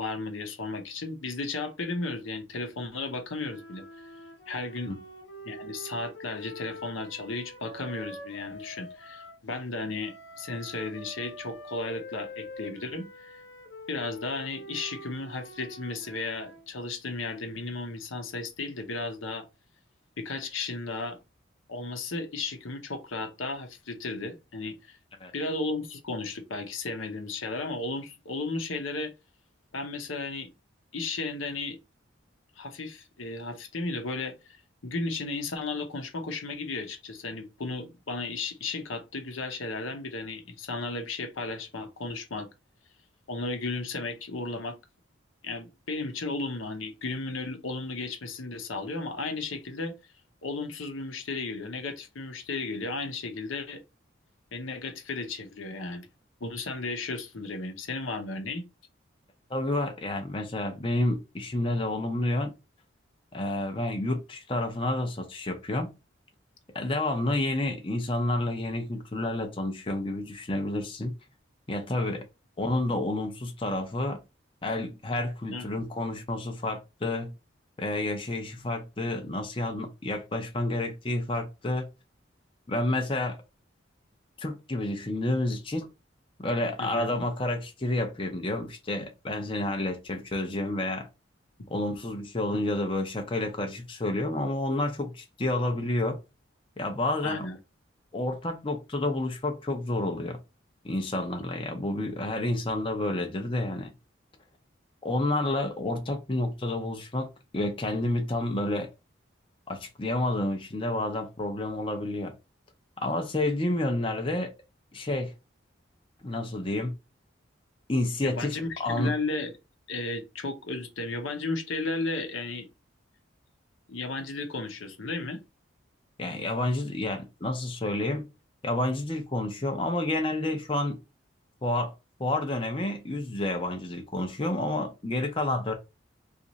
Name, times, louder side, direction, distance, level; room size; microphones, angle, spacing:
voice 1, 0.0-3.8 4.5-4.9 5.4-13.4 13.9-19.5 20.2-21.2 21.7-25.0 25.3-29.1 29.7-30.5 30.9-31.8 32.6-34.4 34.8-42.5 43.3-44.8 45.4-49.9 50.4-53.8 54.5-56.1 56.4-58.6 75.5-75.7 86.8-87.2 91.7-91.8 92.5-92.6 97.2-97.6 118.2-119.6 119.9-122.7 123.9-125.4, left 3 dB, 85° left, 0.8 m, -34 dB
sound 1, 3.4-9.4 10.0-16.7, left 1 dB, 55° left, 0.9 m, -45 dB
voice 2, 59.5-62.5 63.3-65.9 66.7-71.1 71.7-72.2 72.6-74.2 74.6-77.3 77.8-81.9 82.7-83.4 84.4-85.9 86.4-91.1 91.7-96.2 96.8-97.5 98.1-100.4 100.8-103.9 105.0-108.9 109.7-112.3 113.0-114.5 114.9-115.3 116.2-116.9 117.9-119.1 126.2-128.3 128.6-131.0 131.6-131.9 132.2-135.7, left 1 dB, 25° left, 0.6 m, -29 dB
3.0 x 2.5 x 3.9 m
head